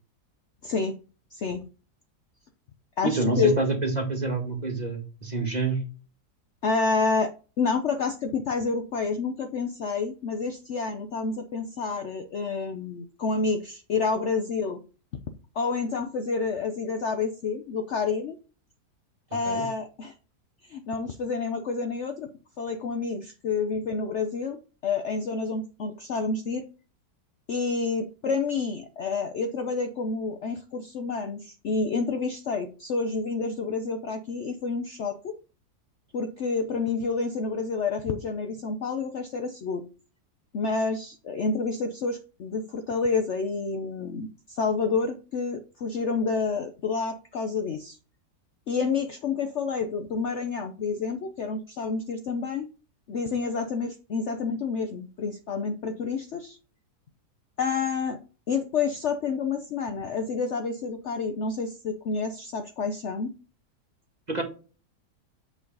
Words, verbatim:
Sim, sim. E tu, Acho não sei se que estás a pensar fazer alguma coisa assim do género. Ah, não, por acaso, capitais europeias nunca pensei, mas este ano estávamos a pensar, hum, com amigos, ir ao Brasil ou então fazer as ilhas A B C do Caribe. Ok. Ah, não vamos fazer nem uma coisa nem outra, porque falei com amigos que vivem no Brasil, ah, em zonas onde, onde gostávamos de ir. E para mim, ah, eu trabalhei como em recursos humanos e entrevistei pessoas vindas do Brasil para aqui e foi um choque porque para mim violência no Brasil era Rio de Janeiro e São Paulo e o resto era seguro. Mas entrevistei pessoas de Fortaleza e Salvador que fugiram de, de lá por causa disso. E amigos com quem falei do, do Maranhão, por exemplo, que era onde gostávamos de ir também, dizem exatamente, exatamente o mesmo, principalmente para turistas. Ah, e depois, só tendo uma semana, as Ilhas A B C do Caribe, não sei se conheces, sabes quais são. Por acaso,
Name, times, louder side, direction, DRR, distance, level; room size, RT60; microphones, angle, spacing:
voice 1, 0.6-0.9 1.3-1.6 3.0-3.6 6.6-7.3 7.6-14.8 15.5-18.4 19.3-20.1 20.6-22.3 22.6-26.6 27.5-35.4 36.1-39.8 40.5-48.0 48.7-52.7 53.1-56.6 57.6-58.2 58.5-63.3, left 4 dB, 55° left, 7 dB, 0.8 m, -29 dB
voice 2, 3.0-5.8 19.4-19.6 64.3-64.4, right 3 dB, 25° right, 2 dB, 1.7 m, -27 dB
8.2 x 4.8 x 3.9 m, 0.35 s
omnidirectional pair, 1.8 m